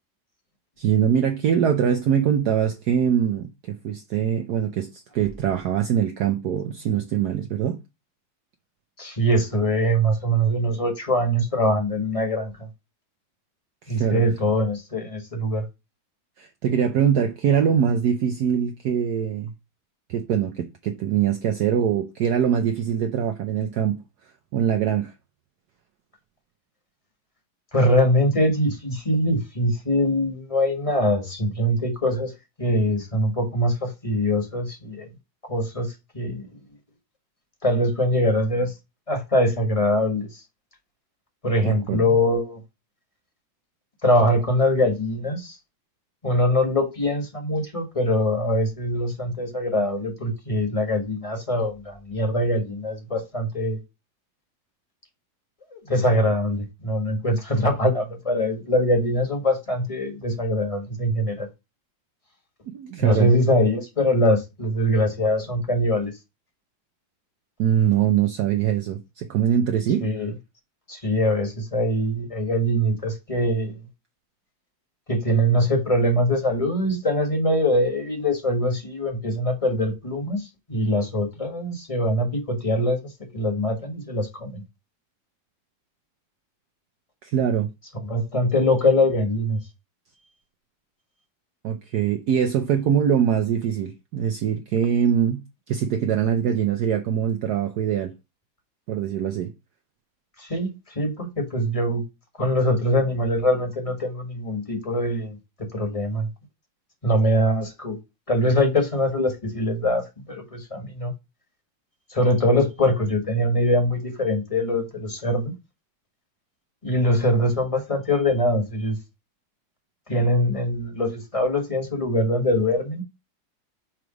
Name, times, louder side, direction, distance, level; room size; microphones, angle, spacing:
voice 1, 0.8-7.8 13.9-14.2 16.4-19.5 20.1-24.0 24.5-25.1 41.6-42.1 62.7-63.3 67.6-70.1 87.2-87.7 91.6-95.4 95.7-98.1 98.9-99.5, right 8 dB, 65° right, 1.1 m, -23 dB
voice 2, 9.0-12.7 13.9-15.6 27.7-32.3 32.6-35.1 35.4-36.5 37.6-38.7 39.1-40.4 41.4-42.6 44.0-45.5 46.2-53.8 55.7-61.5 63.0-66.1 70.0-70.3 70.9-73.8 75.1-83.0 83.3-84.6 88.0-89.6 100.4-102.0 102.4-105.3 105.7-106.3 107.0-108.0 108.3-111.1 112.1-115.5 116.8-119.0 120.1-123.0, equal, 20° left, 1.3 m, -23 dB
5.9 x 3.2 x 5.1 m
omnidirectional pair, 2.1 m